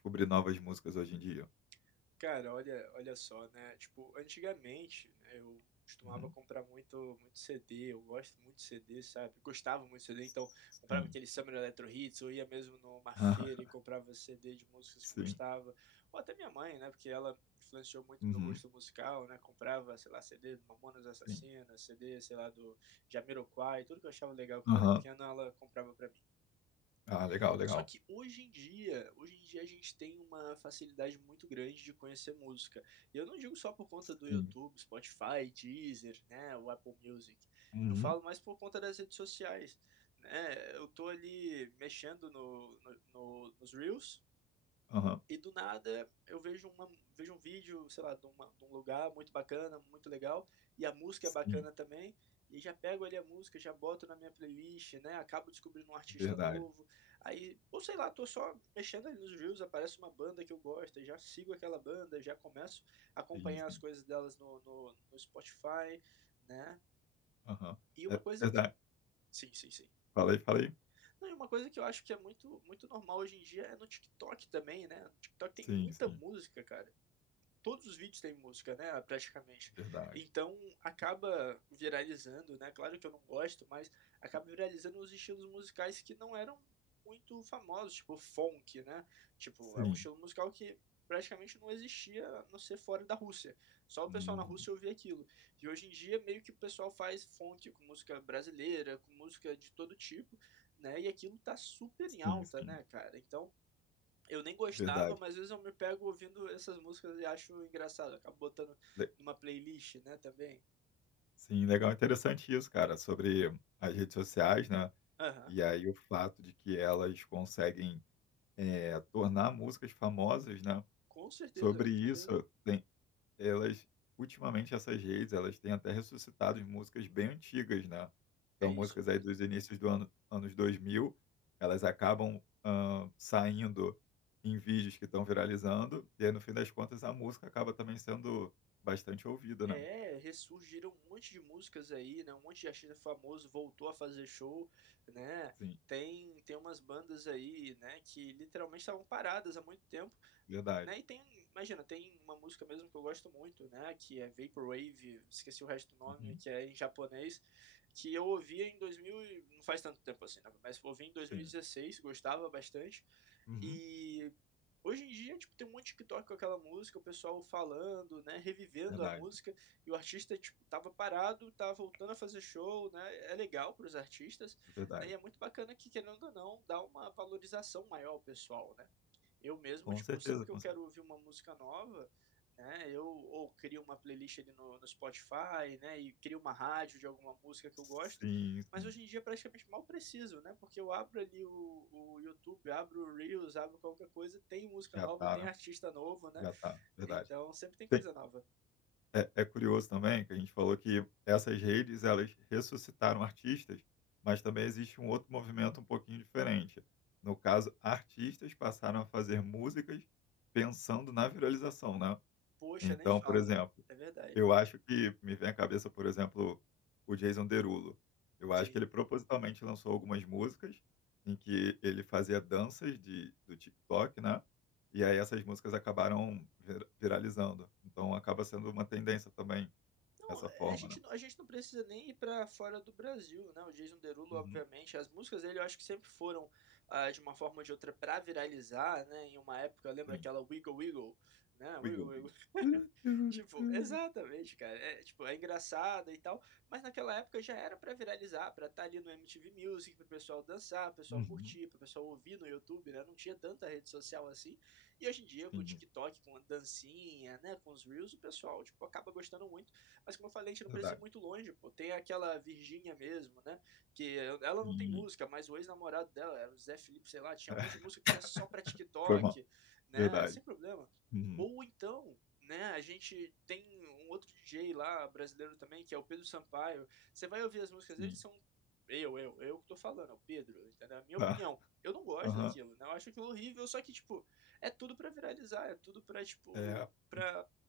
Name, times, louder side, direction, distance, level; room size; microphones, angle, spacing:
voice 1, 0.0-1.4 6.1-6.3 10.9-11.0 13.2-13.5 15.0-15.4 18.2-18.6 21.3-21.4 24.7-25.0 27.1-27.8 34.3-34.5 37.7-38.1 44.9-45.2 51.5-51.6 56.2-56.6 63.4-63.6 67.5-67.7 68.1-68.7 70.2-70.7 75.7-75.9 79.8-80.2 89.8-90.0 94.1-94.4 102.2-102.7 104.8-105.1 109.0-109.1 111.5-114.9 115.5-118.0 118.6-120.8 121.6-122.8 123.4-123.8 124.2-128.1 128.6-131.1 131.6-132.4 132.6-133.9 134.4-138.5 138.8-139.8 145.6-145.7 150.5-150.9 156.2-156.4 161.3-161.5 163.5-163.8 168.9-169.2 174.8-175.1 179.9-180.6 188.2-188.9 195.0-195.5 196.4-197.2 197.9-198.0 199.1-203.8 204.2-206.7 207.2-210.0 210.5-212.2 212.8-213.7 214.4-216.5 217.1-217.9 218.4-220.8 221.3-224.4 224.9-227.7 228.0-229.7 230.6-230.9 234.5-234.6 240.1-240.2 241.8-242.1 242.6-243.9 251.1-251.5 255.5-255.8 260.7-260.9 264.7-265.0 267.5-267.8 268.1-268.2 269.1-269.3 270.0-270.3 271.1-271.4 278.0-278.2 281.2-281.4 282.2-282.5 286.5-286.9, left 9 dB, 70° left, 0.6 m, -36 dB
voice 2, 2.2-5.6 5.9-17.4 17.6-24.6 25.0-26.1 27.3-44.2 45.3-50.4 50.8-52.1 52.5-66.8 68.0-68.5 69.3-69.9 71.2-75.1 75.4-76.8 77.6-86.6 87.1-90.8 91.1-103.5 104.2-110.6 115.2-115.5 121.2-121.8 122.1-122.4 128.6-129.2 139.7-145.5 145.9-150.4 150.9-164.3 164.8-178.9 179.4-182.1 182.6-198.3 212.6-213.5 213.9-214.4 218.6-218.8 230.2-242.6 243.1-258.6 258.9-269.2 269.9-270.9 271.4-272.2 272.4-278.4 278.9-281.5 281.8-287.4, right 10 dB, 65° right, 0.6 m, -46 dB
3.2 x 3.2 x 3.1 m
cardioid pair, 95°, 20 cm